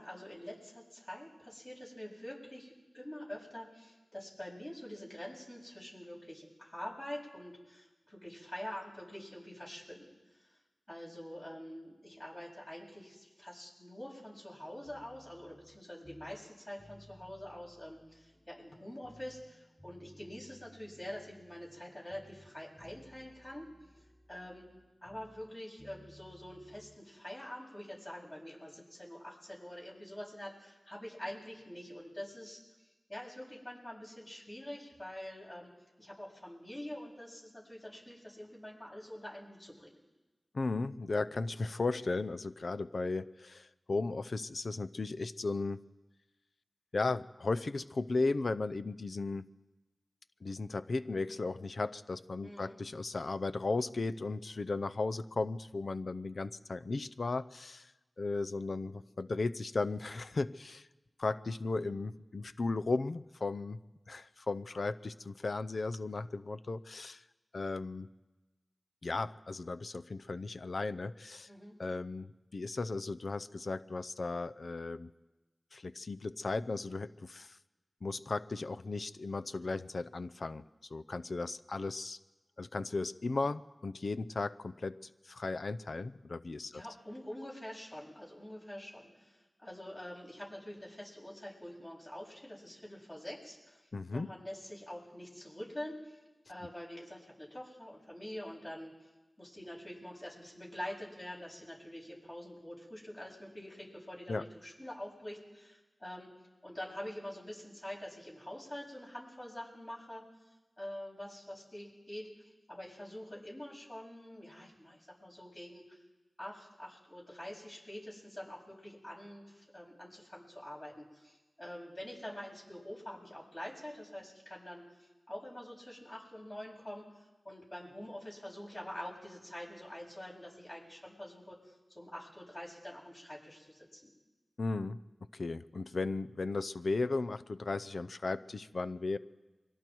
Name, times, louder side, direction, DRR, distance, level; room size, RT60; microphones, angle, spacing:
voice 1, 0.0-10.1 10.4-10.6 10.9-23.7 24.3-24.7 25.0-32.6 33.1-35.7 36.0-40.0 52.4-52.8 71.5-71.8 86.7-96.2 96.5-98.9 99.4-106.3 106.6-110.2 110.8-112.3 112.7-116.0 116.4-134.1, left 1 dB, 35° left, -3 dB, 8.0 m, -46 dB
sound 1, 14.8-27.0, equal, 15° left, 6.5 m, -60 dB
voice 2, 40.5-45.8 46.9-49.5 50.4-57.9 58.2-60.9 61.2-63.8 64.1-67.2 67.5-68.1 69.0-71.5 71.8-75.1 75.7-77.6 78.0-80.6 80.9-82.2 82.6-86.8 93.9-94.3 104.3-104.4 134.6-135.0 135.3-139.2, left 3 dB, 80° left, 14 dB, 0.6 m, -36 dB
29.0 x 23.0 x 4.6 m, 1.1 s
wide cardioid pair, 45°, 0 cm